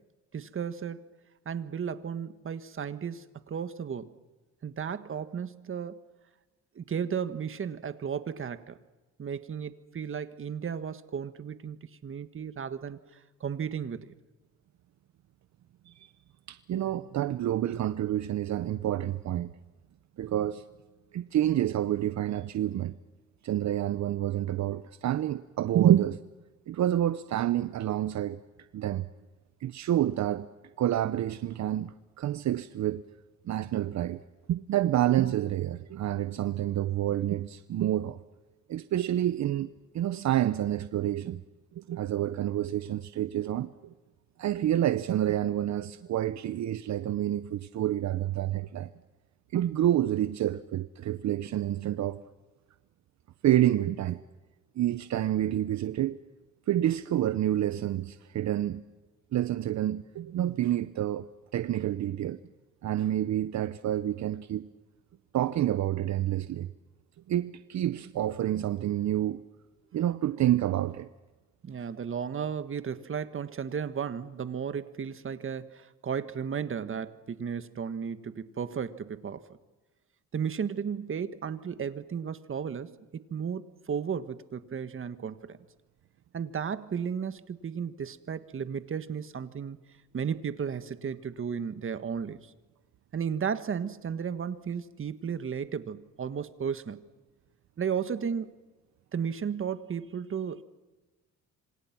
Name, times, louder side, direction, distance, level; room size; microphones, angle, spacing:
voice 1, 0.3-1.1 1.5-4.1 4.6-6.0 6.8-8.8 9.2-13.0 13.4-14.1 71.6-79.4 80.3-85.6 86.3-89.8 90.1-92.5 93.1-97.0 97.8-98.5 99.1-100.6, right 7 dB, 45° right, 1.7 m, -34 dB
voice 2, 16.5-19.5 20.2-20.6 21.1-22.9 23.4-26.2 26.7-28.4 28.7-29.1 29.6-30.5 30.8-33.0 33.4-34.2 34.5-38.2 38.7-39.7 39.9-41.4 41.8-43.9 44.4-48.9 49.5-52.2 53.4-54.2 54.8-56.2 56.7-58.8 59.3-61.3 61.5-62.4 62.8-64.7 65.3-66.7 67.3-69.4 69.9-71.1, right 12 dB, 65° right, 0.9 m, -28 dB
27.0 x 26.0 x 6.1 m
cardioid pair, 90°, 30 cm